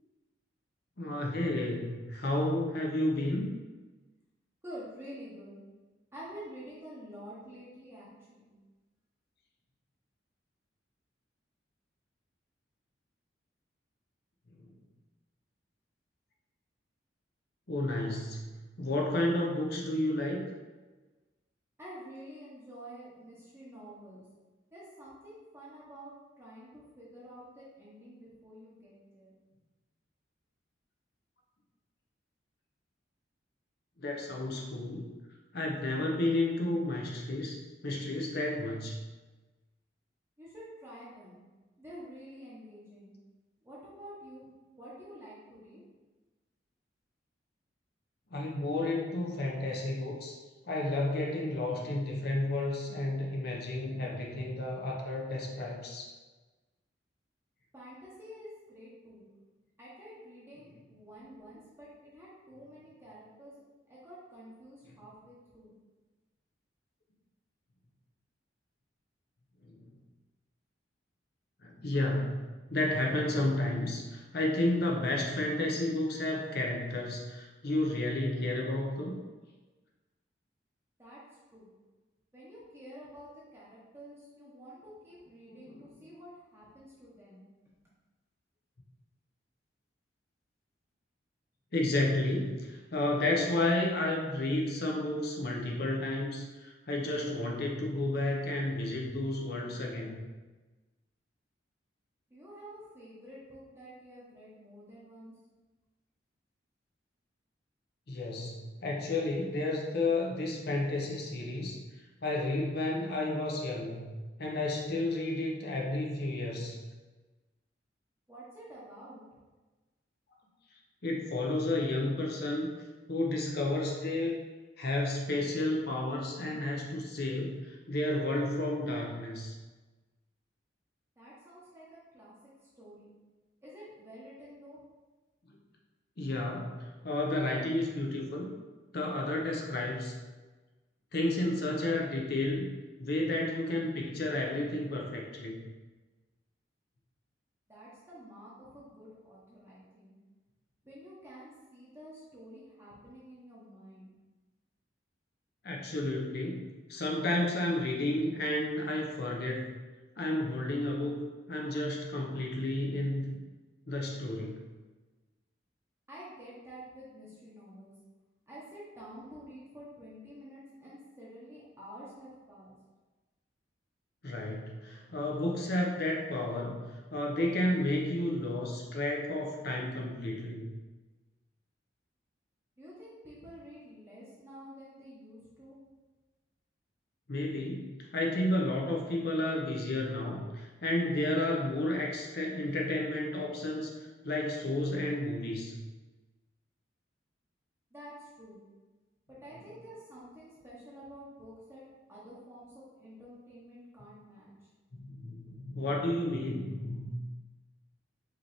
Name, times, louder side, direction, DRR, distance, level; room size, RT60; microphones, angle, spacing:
voice 1, 1.0-3.5 17.7-20.4 34.0-35.1 35.5-37.6 37.8-39.0 48.3-50.4 50.7-56.1 69.6-69.9 71.6-79.2 85.5-85.8 91.7-100.2 108.1-111.8 112.2-116.8 121.0-122.7 123.1-124.4 124.8-129.5 136.2-138.5 138.9-140.2 141.1-142.7 143.0-145.7 155.6-156.6 156.9-159.7 160.2-161.2 161.5-163.2 163.9-164.6 174.2-180.8 187.3-193.9 194.2-195.8 204.9-207.2, left 1 dB, 60° left, 0 dB, 0.8 m, -32 dB
voice 2, 4.6-5.6 6.1-8.6 21.8-24.2 24.7-29.3 40.4-41.4 41.8-43.1 43.6-45.8 57.7-59.2 59.8-63.5 63.9-65.7 81.0-81.2 81.5-81.7 82.3-87.7 102.3-105.3 118.3-119.2 131.2-132.3 132.8-133.1 133.6-134.8 147.7-150.2 150.8-154.1 166.1-167.9 168.5-172.8 174.9-175.0 182.8-185.8 197.9-198.6 199.3-201.8 202.1-204.5, equal, 15° right, -8 dB, 0.9 m, -49 dB
4.9 x 3.3 x 3.0 m, 1.2 s
head